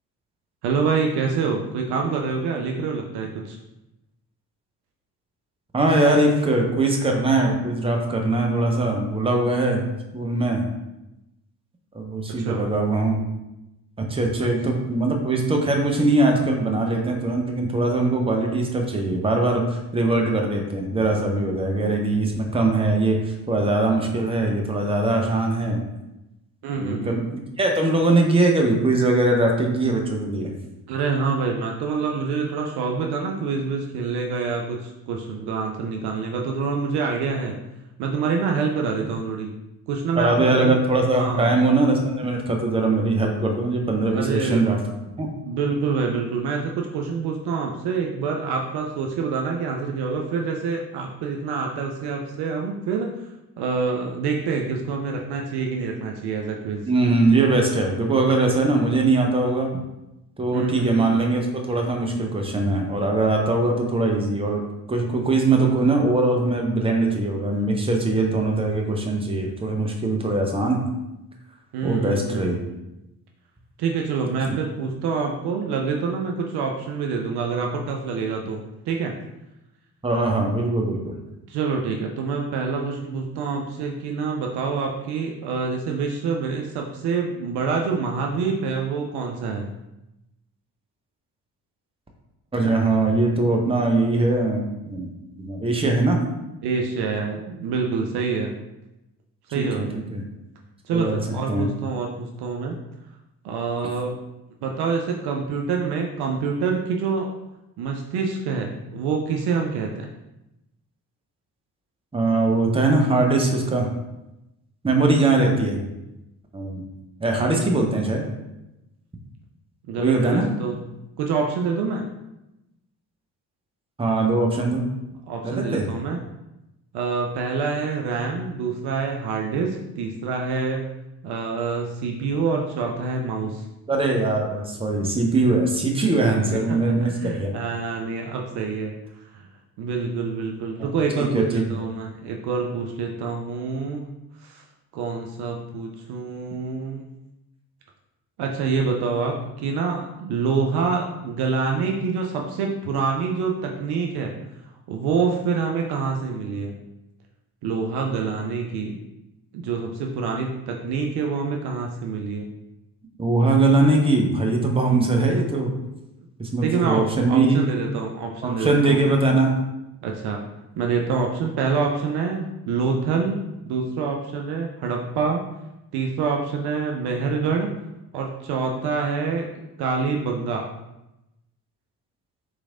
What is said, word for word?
Hello भाई, कैसे हो? कोई काम कर रहे हो क्या? लिख रहे हो लगता है कुछ। हाँ यार, एक क्विज करना है, क्विज ड्राफ्ट करना है, थोड़ा सा बोला हुआ है स्कूल में। अब उसी पे अच्छा। लगा हुआ हूँ। अच्छे अच्छे तो अच्छा। मतलब क्विज तो खैर कुछ नहीं है, आजकल बना लेते हैं तुरंत, लेकिन थोड़ा सा उनको क्वालिटी स्टफ चाहिए, बार बार रिवर्ट कर देते हैं, जरा सा भी हो जाए कह रहे नहीं इसमें कम है, ये थोड़ा ज़्यादा मुश्किल है, ये थोड़ा ज़्यादा आसान है। हम्म तो हम्म हम्म। कब क्या तुम लोगों ने किया है कभी क्विज वगैरह ड्राफ्टिंग की है बच्चों के लिए? अरे हाँ भाई, मैं तो मतलब मुझे थोड़ा शौक भी था ना क्विज विज खेलने का या कुछ क्वेश्चन का आंसर निकालने का, तो थोड़ा मुझे आइडिया है। मैं तुम्हारी ना हेल्प करा देता हूँ थोड़ी। कुछ ना मैं करा दो यार, आपको। अगर थोड़ा सा हाँ। टाइम हो ना, दस पंद्रह मिनट का, तो ज़रा मेरी हेल्प कर दो, मुझे पंद्रह बीस अरे क्वेश्चन ड्राफ्ट करना है। बिल्कुल भाई, बिल्कुल। मैं ऐसे कुछ क्वेश्चन पूछता हूँ आपसे, एक बार आप थोड़ा सोच के बताना कि आंसर क्या होगा, फिर जैसे आपको जितना आता है उसके आपसे हम फिर अ, देखते हैं कि उसको हमें रखना चाहिए कि नहीं रखना चाहिए एज अ क्विज। हम्म हम्म, ये बेस्ट है। देखो अगर ऐसा है ना, मुझे नहीं आता होगा तो हम्म ठीक है, हम्म मान लेंगे इसको थोड़ा सा मुश्किल क्वेश्चन है, और अगर आता होगा तो थोड़ा इजी। और कुछ क्विज में तो कोई ना ओवरऑल हमें ब्लेंड चाहिए होगा, मिक्सचर चाहिए, दोनों तरह के क्वेश्चन चाहिए, थोड़े मुश्किल थोड़े आसान, वो हम्म हम्म बेस्ट हम्म। रहेगी। ठीक है, चलो मैं फिर पूछता हूँ। आपको लगे तो ना मैं कुछ ऑप्शन भी दे दूंगा अगर आपको टफ लगेगा तो। ठीक है। हाँ हाँ हाँ, बिल्कुल बिल्कुल। चलो ठीक है, तो मैं पहला क्वेश्चन पूछता हूँ आपसे कि ना बताओ आपकी अ, जैसे विश्व में सबसे बड़ा जो महाद्वीप है वो कौन सा है? अच्छा हाँ, ये तो अपना यही है, अ, एशिया है ना? एशिया है। बिल्कुल सही है। सही ठीक है जवाब। ठीक है, इसको चलो फिर रख और सकते हैं। पूछता हूँ और पूछता हूँ मैं। आ, बताओ जैसे कंप्यूटर में कंप्यूटर की जो मस्तिष्क है वो किसे हम कहते हैं? अ, वो होता है ना हार्ड डिस्क, उसका मेमोरी जहाँ रहती है, हार्ड डिस्क ही बोलते हैं शायद, वही गलत होता है है ना? वैसे तो। कुछ ऑप्शन दे दूं मैं? हाँ, दो ऑप्शन दो। ऑप्शन दे गलत है? देता हूँ मैं। अ, पहला है रैम, दूसरा है हार्ड डिस्क, तीसरा है सीपीयू और चौथा है माउस। अरे यार सॉरी, सीपीयू है, सीपीयू है आंसर, मैंने मिस कर गया। आ, नहीं, अब सही है। बिल्कुल बिल्कुल, हाँ, रुको एक और ठीक है पूछ ठीक लेता है। हूँ मैं। एक और पूछ लेता हूँ। कौन सा पूछूं? अच्छा, ये बताओ आप कि ना लोहा गलाने की जो सबसे पुरानी जो तकनीक है वो फिर हमें कहाँ से मिली है? लोहा गलाने की जो सबसे पुरानी तकनीक है वो हमें कहाँ से मिली है? लोहा गलाने की, भाई ये तो बाउंसर है ये तो, इसमें देखिए मैं तो ऑप्शन में ही। ऑप्शन दे देता हूँ, ऑप्शन दे ऑप्शन देता दे हूँ। के बताना। अच्छा, मैं देता हूँ ऑप्शन। पहला ऑप्शन है लोथल, दूसरा ऑप्शन है हड़प्पा, तीसरा ऑप्शन है मेहरगढ़ और चौथा है कालीबंगा।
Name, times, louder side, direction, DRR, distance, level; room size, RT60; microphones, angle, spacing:
voice 1, 0.6-3.6 12.4-12.7 14.4-14.5 26.6-27.2 30.9-37.6 38.0-39.6 39.9-40.8 41.2-41.5 44.1-44.7 45.4-53.2 53.6-56.9 60.5-61.1 71.7-72.5 73.8-79.1 81.5-89.7 96.6-98.5 99.5-100.0 100.8-102.8 103.4-104.2 104.6-107.3 107.8-110.1 117.4-117.8 119.9-120.8 121.2-122.0 125.3-126.2 126.9-130.8 131.2-133.7 136.2-138.9 139.3-139.5 139.8-144.0 144.4-144.6 144.9-147.1 148.4-154.3 154.9-156.8 157.6-159.0 159.5-162.5 164.9-165.0 166.6-167.0 167.3-169.1 170.0-170.4 170.8-173.4 173.6-175.4 175.9-177.7 178.1-179.5 179.8-180.7, right 5 dB, 55° right, 1 dB, 0.6 m, -26 dB
voice 2, 5.7-9.8 10.1-10.6 11.9-13.2 14.0-25.8 26.8-30.5 40.2-44.8 45.2-45.3 56.9-59.7 60.4-64.6 64.9-70.8 71.8-72.6 74.5-74.6 80.0-81.2 92.5-96.2 99.6-99.8 100.1-100.2 100.9-101.2 101.5-101.7 112.1-113.9 114.8-115.8 116.5-116.8 117.2-118.3 120.0-120.4 124.0-124.8 125.4-125.9 133.9-137.5 140.8-140.9 141.2-141.8 163.2-165.7 166.4-167.7 168.4-169.6, right 2 dB, 10° right, 1 dB, 0.8 m, -21 dB
4.0 x 3.1 x 2.5 m, 0.92 s
hypercardioid pair, 45°, 48 cm